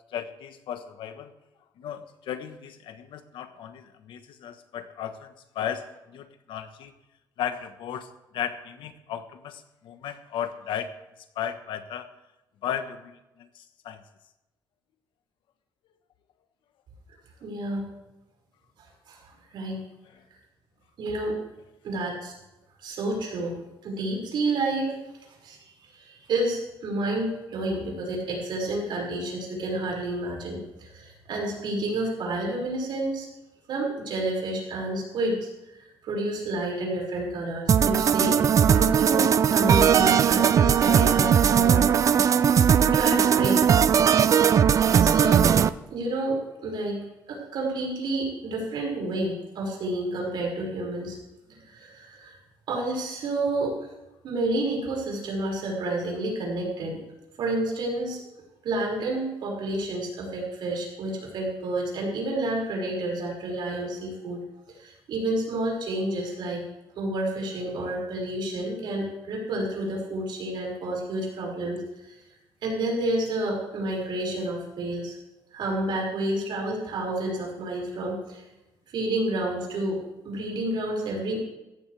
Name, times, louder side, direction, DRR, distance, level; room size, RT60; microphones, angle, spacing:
voice 1, 0.1-1.3 1.8-6.9 7.4-10.9 11.3-12.1 12.6-14.0 20.1-20.2, left 9 dB, 85° left, 9 dB, 1.3 m, -35 dB
voice 2, 17.4-17.8 18.8-19.2 19.5-19.8 21.0-21.4 21.8-22.3 22.8-25.0 25.4-25.6 25.9-33.3 33.7-42.4 42.8-43.6 44.9-45.5 45.9-47.0 47.3-51.2 51.5-52.4 52.7-53.8 54.2-57.0 57.4-58.2 58.6-64.4 64.7-66.7 67.0-72.2 72.6-75.2 75.5-78.5 78.9-80.0 80.2-81.4, right 2 dB, 70° right, -2 dB, 5.9 m, -30 dB
sound 1, 37.7-45.7, right 8 dB, 40° right, 0.4 m, -19 dB
16.0 x 14.0 x 3.5 m, 0.97 s
cardioid pair, 145°, 8 cm